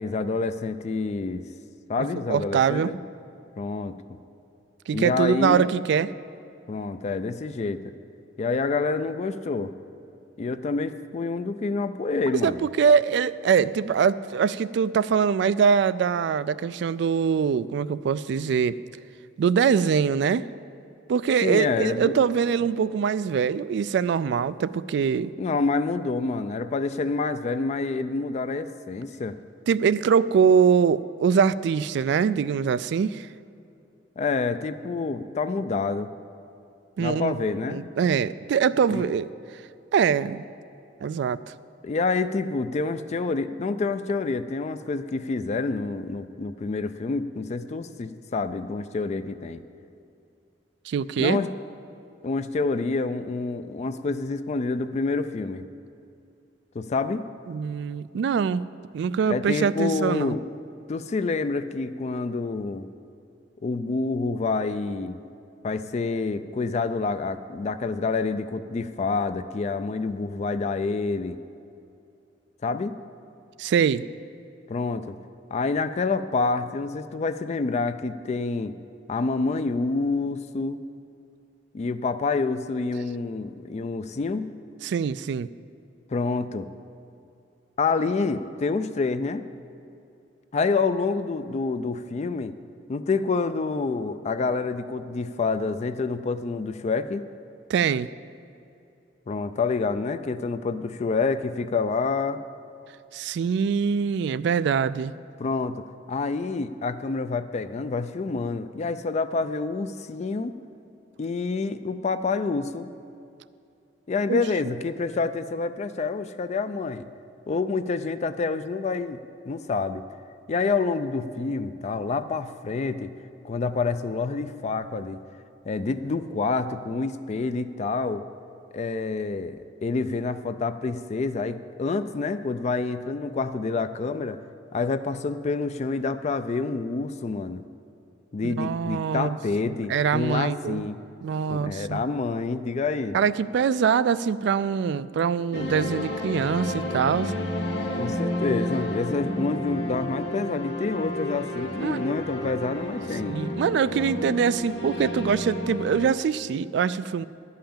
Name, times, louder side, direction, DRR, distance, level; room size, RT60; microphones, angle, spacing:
voice 1, 0.0-1.4 1.9-3.0 3.6-4.0 4.9-5.7 6.7-7.8 8.4-9.7 10.4-12.7 21.4-22.2 25.4-29.4 34.2-36.1 37.0-37.8 38.9-39.0 41.8-49.6 51.2-51.5 52.2-55.6 56.7-57.3 59.3-60.4 60.9-62.9 63.6-65.2 65.6-71.4 72.6-73.0 74.7-75.2 75.5-78.7 79.1-80.8 81.7-84.5 86.1-86.7 87.8-89.4 90.5-92.5 92.9-97.2 99.3-102.4 105.4-105.8 106.1-110.5 111.2-112.9 114.1-117.1 117.5-119.2 119.5-120.0 120.5-123.1 123.4-125.2 125.7-128.2 128.7-129.6 129.8-134.4 134.7-137.6 138.3-141.0 141.5-143.2 145.5-145.6 148.0-153.4, left 4 dB, 40° left, 12 dB, 0.4 m, -27 dB
voice 2, 2.3-2.9 4.9-6.1 12.4-18.8 19.4-20.5 21.1-25.3 29.7-33.3 37.0-37.4 37.7-39.3 39.9-40.4 41.0-41.4 50.9-51.4 57.5-58.7 58.9-60.3 73.6-74.0 84.8-85.5 97.7-98.1 103.1-105.1 114.3-114.4 138.4-139.4 139.7-140.8 141.2-142.0 143.1-147.3 151.8-152.0 153.3-157.2, right 6 dB, 70° right, 16 dB, 0.3 m, -23 dB
sound 1, 145.5-156.0, left 1 dB, 75° left, 1.7 m, -31 dB
11.5 x 5.7 x 8.6 m, 2.6 s
head